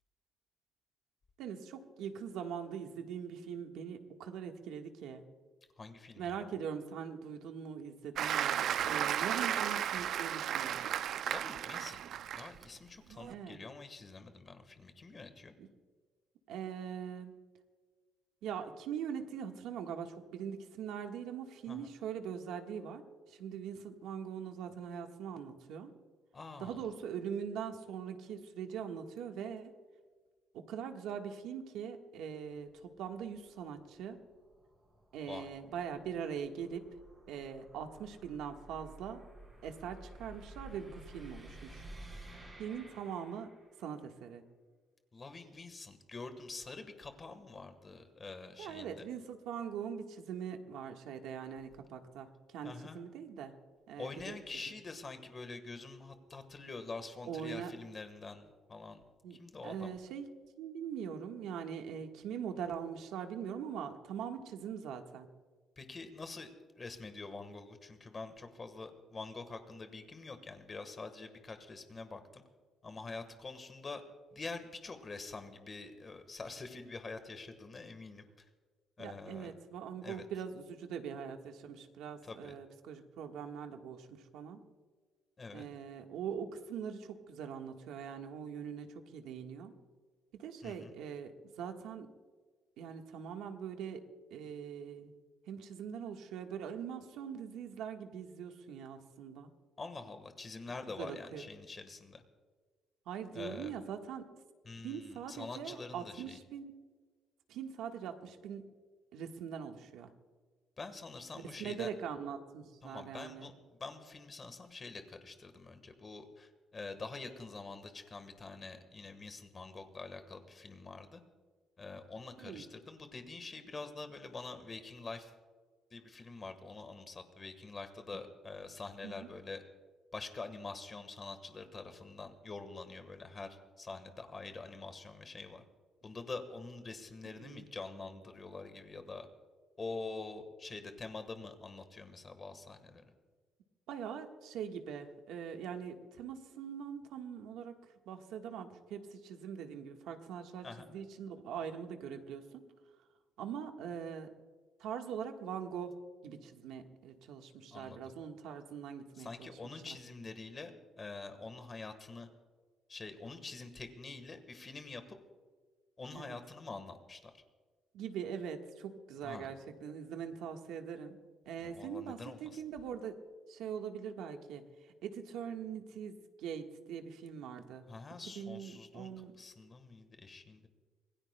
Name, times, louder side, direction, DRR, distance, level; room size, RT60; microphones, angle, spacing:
voice 1, 1.4-5.2 6.2-10.7 13.3-13.6 15.6-15.7 16.5-17.3 18.4-23.0 23.3-25.9 26.6-29.7 30.5-34.2 35.1-36.9 37.3-39.2 39.6-41.9 42.6-43.5 43.8-44.4 48.6-53.5 53.9-54.4 57.2-57.7 59.2-59.4 59.6-60.3 60.6-65.3 79.0-84.6 85.5-89.7 90.3-92.1 92.8-94.0 94.3-95.1 95.5-99.5 101.0-101.5 103.1-104.3 104.8-106.7 107.5-108.7 109.1-110.1 111.6-113.5 122.4-122.7 129.0-129.3 137.3-137.6 143.9-152.6 153.4-154.3 154.8-155.9 156.2-159.5 159.9-160.0 166.1-166.4 167.9-171.2 171.4-173.2 173.5-177.8 178.3-179.4, right 7 dB, 85° right, 4 dB, 1.4 m, -42 dB
voice 2, 5.8-6.5 11.3-15.5 21.7-21.9 26.3-26.7 35.3-35.4 45.1-49.0 52.6-53.0 54.0-59.0 59.3-59.9 65.8-66.5 66.8-72.4 72.8-74.0 74.3-78.3 79.0-79.5 80.0-80.2 82.2-82.5 85.4-85.6 90.6-90.9 99.8-102.2 103.3-103.7 104.6-106.4 110.8-111.9 112.8-113.5 113.8-121.2 121.8-125.3 125.9-129.6 130.1-135.6 136.0-139.3 139.8-143.0 150.6-150.8 157.7-158.1 159.1-162.3 162.9-165.2 166.0-167.4 169.2-169.5 171.6-172.6 177.9-179.1 179.4-180.7, left 3 dB, 20° left, 8 dB, 1.4 m, -46 dB
Applause, 8.2-12.6 13.1-13.3, right 10 dB, 55° right, 0.3 m, -34 dB
sound 1, 32.6-43.9, right 1 dB, 15° right, 4.1 m, -54 dB
26.0 x 19.5 x 2.2 m, 1.5 s
cardioid pair, 175°, 0 cm